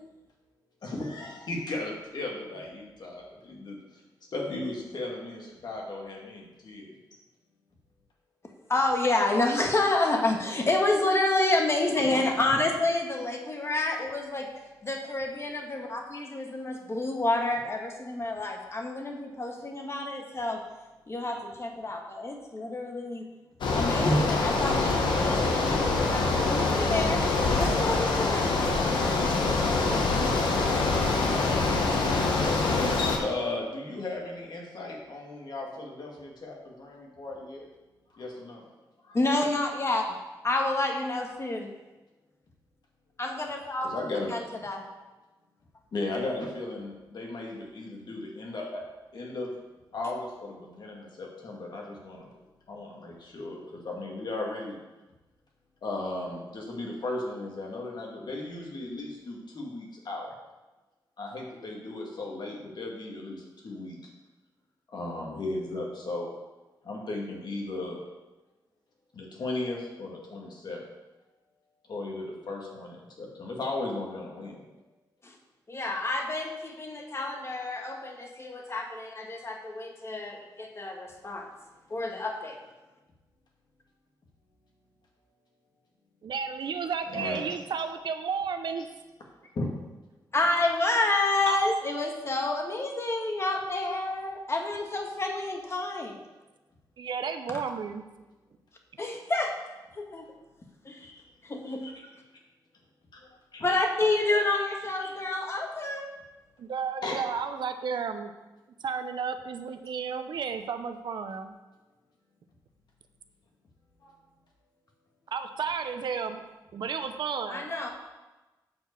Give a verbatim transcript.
You gotta tell me like you talking. The stuff you was telling me in Chicago had me in tears. Oh yeah, I know. It was literally amazing, and honestly, the lake we were at, it was like the Caribbean of the Rockies. It was the most blue water I've ever seen in my life. I'm gonna be posting about it, so you'll have to check it out. But it's literally amazing. I thought. Uh, do you have any insight on y'all Philadelphia chapter Grammy party yet? Yes or no? No, not yet. I will let you know soon. I'm gonna follow up again today. Yeah, I got a feeling they might either, either do the end of end of August or the beginning of September, and I just want to I want to make sure because I mean we already um, just to be the first one is that another night they usually at least do two weeks out. I hate that they do it so late, but they'll give you at least a two week um, heads up. So I'm thinking either the twentieth or the twenty-seventh, or either the first one in September. If I always want them to win. Yeah, I've been keeping the calendar open to see what's happening. I just have to wait to get the response or the update. Natalie, you was out there in Utah with them Mormons. I was. It was so amazing out there. Everyone's so friendly and kind. Yeah, they Mormons. But I see you doing all your shows, girl. Okay. Girl, yeah, I was out there um, turning up this weekend. We had so much fun. I was tired as hell, but it was fun. I know.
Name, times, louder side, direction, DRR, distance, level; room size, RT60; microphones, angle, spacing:
voice 1, 0.8-3.8 4.3-7.0 24.0-24.2 24.6-24.8 31.9-37.7 38.1-38.6 39.0-39.2 43.8-44.3 45.9-48.8 49.1-49.6 49.9-52.4 52.7-54.8 55.8-60.3 61.2-64.0 64.9-66.4 66.8-68.0 69.1-70.9 71.9-74.6 87.1-87.6 89.6-89.7 101.0-101.2 101.8-101.9 103.1-103.6 105.0-105.1 107.0-107.2 114.0-114.1, left 2 dB, 65° left, -1 dB, 2.1 m, -36 dB
voice 2, 8.7-14.5 14.8-20.6 21.1-23.2 23.7-27.2 27.6-28.7 29.3-29.6 39.1-40.1 40.4-41.7 43.2-43.9 44.3-44.8 75.2-75.3 75.7-81.5 81.9-82.6 90.3-96.2 99.0-99.5 99.9-100.3 100.8-101.1 101.4-101.8 103.6-106.1 117.5-117.9, left 2 dB, 35° left, 2 dB, 1.5 m, -29 dB
Bicycle, 23.6-33.2, left 3 dB, 90° left, 1.2 m, -25 dB
voice 3, 86.2-88.9 91.5-91.6 97.0-98.0 106.6-108.3 108.8-111.5 115.3-116.4 116.7-117.7, right 6 dB, 75° right, 8 dB, 0.7 m, -32 dB
7.8 x 4.7 x 6.8 m, 1.1 s
cardioid pair, 75°, 8 cm